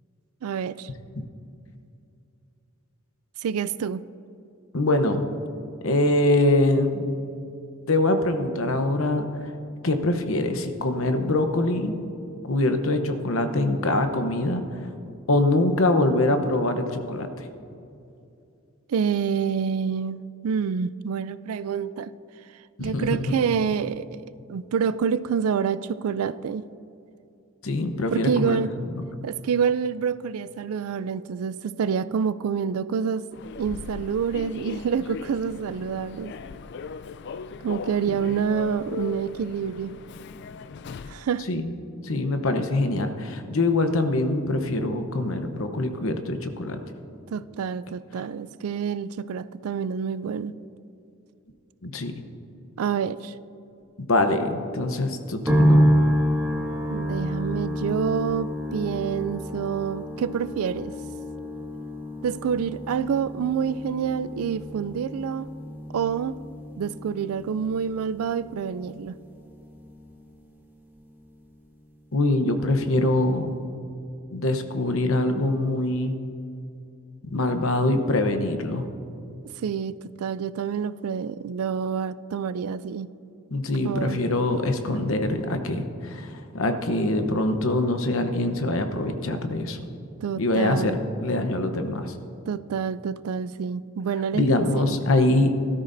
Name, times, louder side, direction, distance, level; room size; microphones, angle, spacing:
voice 1, 0.4-0.9 3.4-4.0 18.9-22.1 22.4-26.6 28.1-28.7 29.2-33.3 33.6-36.3 37.6-39.9 41.1-41.5 47.3-50.5 52.8-53.4 56.9-60.9 62.2-65.5 65.9-66.4 66.8-69.2 79.6-83.1 83.8-84.2 84.8-85.0 90.2-91.0 92.5-94.5 94.7-95.0, right 7 dB, 75° right, 0.4 m, -27 dB
voice 2, 4.7-5.3 5.8-7.1 7.9-9.3 9.8-12.0 12.4-14.9 15.3-17.5 22.8-23.3 27.6-28.6 29.0-29.3 38.1-38.2 41.5-41.8 42.0-46.8 51.8-52.1 54.0-55.9 72.1-73.5 74.3-76.1 77.2-78.9 83.5-89.8 90.4-92.1 94.3-95.5, left 2 dB, 65° left, 0.9 m, -24 dB
Human voice / Subway metro underground, 33.3-41.3, left 5 dB, 50° left, 0.3 m, -39 dB
sound 1, 55.5-70.7 71.0-71.8, equal, 10° right, 0.7 m, -28 dB
17.5 x 12.5 x 2.6 m
head